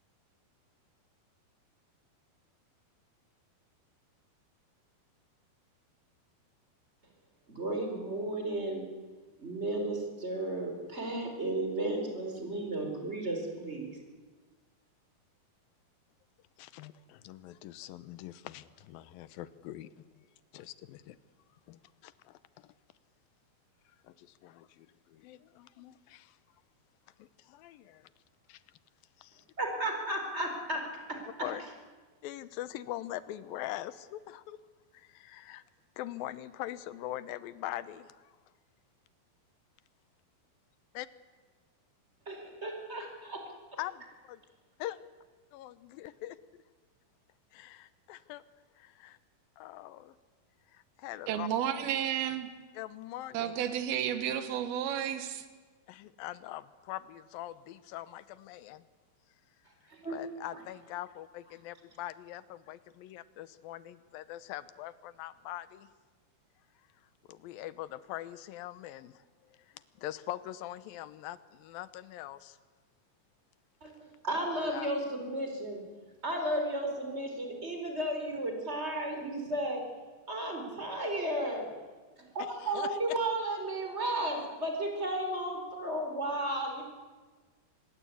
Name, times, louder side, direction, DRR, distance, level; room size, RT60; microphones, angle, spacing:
voice 1, 7.5-8.9 9.4-14.0 29.6-31.5 42.3-43.5 59.9-60.2 73.8-75.8 76.2-79.8 80.3-81.7 82.3-86.8, right 1 dB, 15° right, 3 dB, 4.3 m, -34 dB
voice 2, 16.6-20.3 20.5-21.2 21.7-22.7 24.0-26.4 27.2-28.1 28.5-28.6 29.2-29.4 31.4-31.6 32.2-34.6 34.9-35.6 36.0-38.3 40.9-41.1 43.8-44.4 44.8-45.0 45.5-46.4 47.5-48.4 48.8-49.2 49.6-50.2 50.7-51.5 52.8-53.6 55.9-58.8 60.1-65.9 67.3-72.6 74.6-74.9 82.4-83.2, left 14 dB, 75° left, 15 dB, 2.5 m, -43 dB
voice 3, 51.3-52.5 53.3-55.4, right 10 dB, 80° right, 9 dB, 3.3 m, -32 dB
25.5 x 21.0 x 8.5 m, 1.4 s
omnidirectional pair, 4.3 m